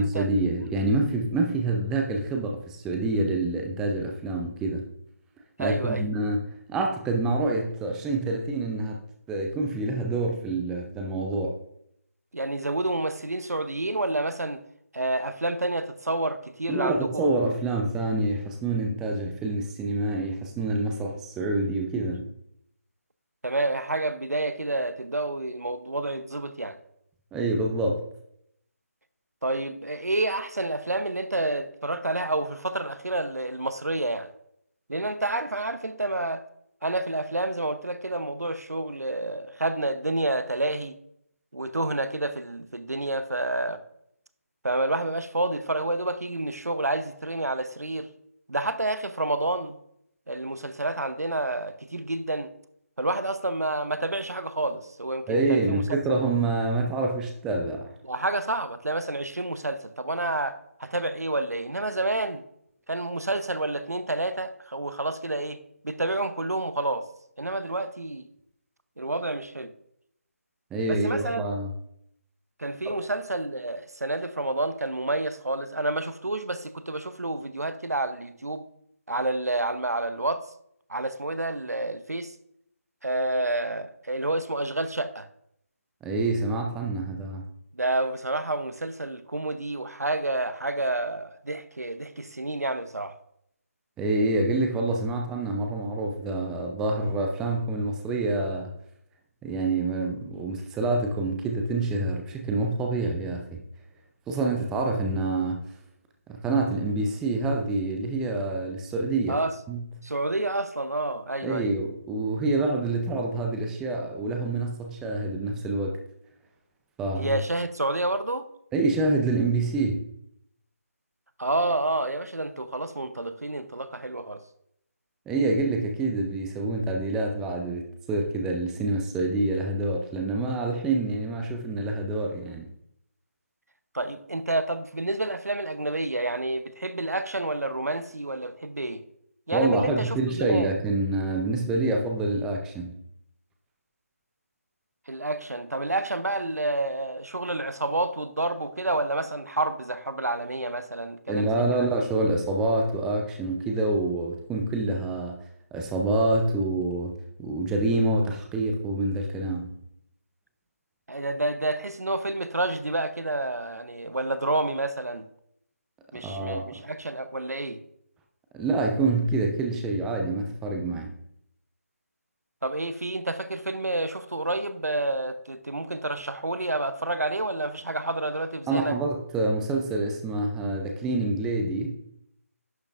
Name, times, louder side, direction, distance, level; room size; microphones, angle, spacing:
voice 1, 0.0-4.9 5.6-9.0 9.3-11.6 16.7-22.3 27.3-28.0 55.3-57.9 70.7-71.7 86.0-87.4 94.0-98.7 99.4-103.6 104.3-105.6 106.3-109.4 109.7-109.8 111.4-116.0 117.0-117.4 118.7-120.0 125.3-132.7 139.5-143.0 151.3-155.4 155.7-159.7 166.2-166.6 168.5-171.1 178.7-182.0, right 2 dB, 5° right, 0.5 m, -27 dB
voice 2, 5.6-6.1 12.3-14.6 14.9-17.3 23.4-26.8 29.4-34.3 34.9-36.4 36.8-40.9 41.5-43.8 44.6-48.1 48.5-49.8 50.3-52.5 53.0-56.0 58.0-60.5 60.8-62.4 62.9-65.6 65.8-67.1 67.4-68.3 69.0-69.7 70.9-71.5 72.6-78.6 79.1-80.4 80.9-82.3 83.0-85.3 87.7-93.1 109.3-109.5 110.0-111.7 117.2-118.5 121.4-124.4 133.9-139.0 139.5-140.7 145.1-151.9 161.1-165.2 166.1-167.8 172.6-179.0, right 2 dB, 85° right, 0.7 m, -29 dB
11.0 x 6.8 x 2.5 m
figure-of-eight pair, 155°, 8 cm